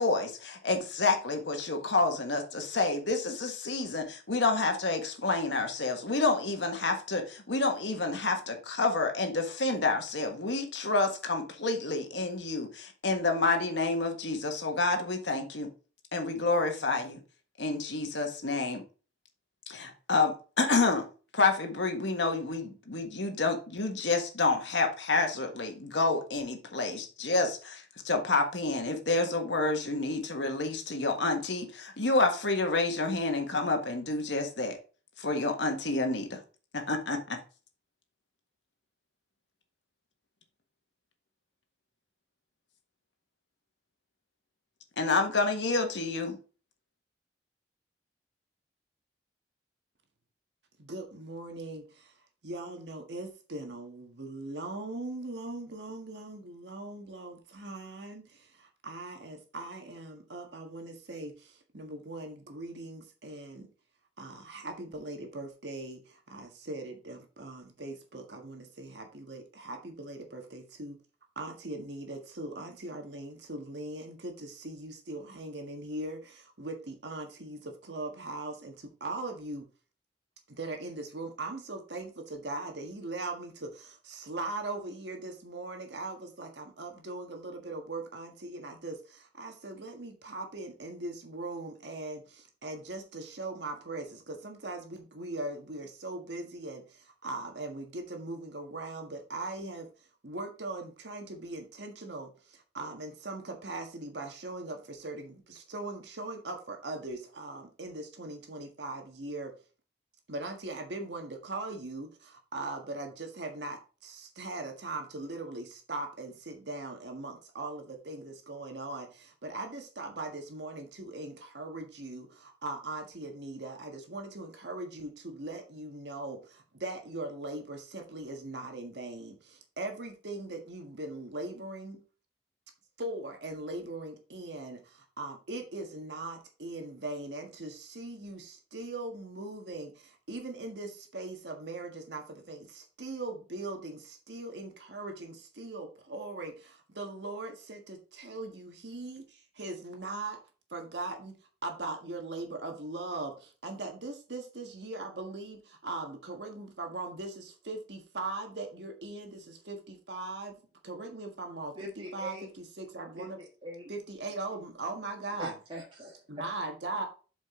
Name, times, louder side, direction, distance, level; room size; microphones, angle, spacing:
voice 1, 0.0-15.7 16.1-17.2 17.6-18.8 19.7-21.1 21.3-34.8 35.2-36.4 36.7-37.4 45.0-46.4, left 3 dB, 85° left, 1.6 m, -29 dB
voice 2, 50.8-52.1 52.4-63.7 64.2-71.0 71.3-79.6 80.5-99.9 100.2-109.5 110.3-132.0 133.0-150.4 150.7-151.4 151.6-160.5 160.8-163.4 163.9-165.5 166.3-167.0, right 2 dB, 75° right, 1.6 m, -40 dB
voice 3, 161.7-162.5 163.1-163.9 165.4-166.4, equal, 30° right, 1.6 m, -43 dB
7.9 x 5.2 x 3.7 m
head